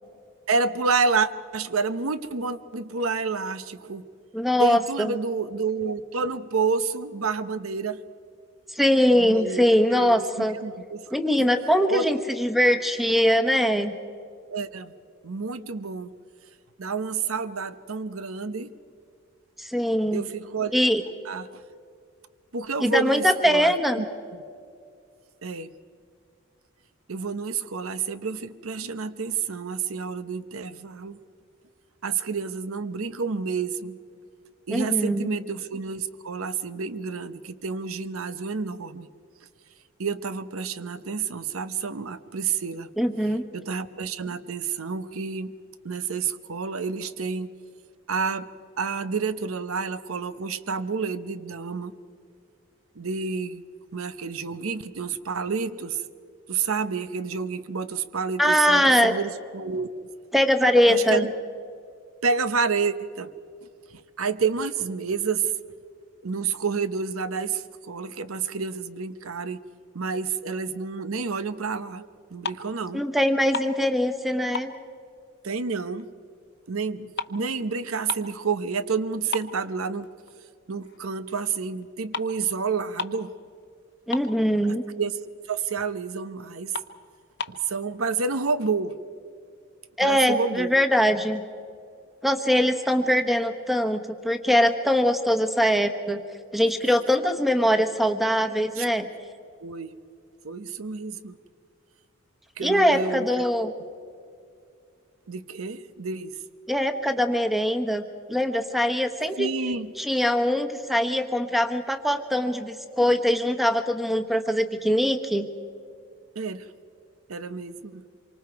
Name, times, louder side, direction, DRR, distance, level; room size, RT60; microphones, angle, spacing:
voice 1, 0.5-4.1 4.6-8.0 9.2-9.6 9.9-11.5 11.9-12.1 14.5-14.9 15.2-16.1 16.8-18.7 20.1-20.9 21.2-21.6 22.5-24.1 25.4-25.7 27.1-31.2 32.0-34.0 34.7-39.1 40.0-42.9 43.5-45.5 45.8-47.5 48.1-48.5 48.8-51.9 53.0-53.6 53.9-56.0 56.5-59.9 60.9-61.3 62.2-63.3 63.9-65.5 66.2-69.6 69.9-72.0 72.3-73.0 75.4-76.1 76.7-80.1 80.7-83.3 84.6-85.2 85.5-86.8 87.5-88.9 90.0-90.7 98.7-98.8 99.6-99.9 100.4-101.4 102.6-103.7 105.3-106.3 109.4-109.9 116.3-116.7 117.3-118.0, right 5 dB, 90° right, 13 dB, 0.8 m, -29 dB
voice 2, 4.3-5.1 8.7-10.6 11.1-13.9 19.6-20.3 20.7-21.0 22.8-24.0 34.7-35.3 43.0-43.4 58.4-59.1 60.3-61.2 72.9-74.7 84.1-84.8 90.0-91.4 92.2-96.2 96.5-99.1 102.6-103.7 106.7-109.5 110.0-115.5, equal, ahead, 6 dB, 1.1 m, -22 dB
sound 1, 72.2-72.9 73.2-74.3 74.5-76.1 76.4-78.4 78.8-78.9 79.3-80.4 80.8-81.0 81.8-81.9 82.1-82.4 82.6-82.7 82.9-83.3 83.6-83.7 83.9-84.8 85.2-85.3 85.7-85.8 86.2-86.3 86.7-87.7, left 4 dB, 55° left, 0.8 m, -35 dB
26.5 x 24.5 x 4.7 m, 2.3 s
head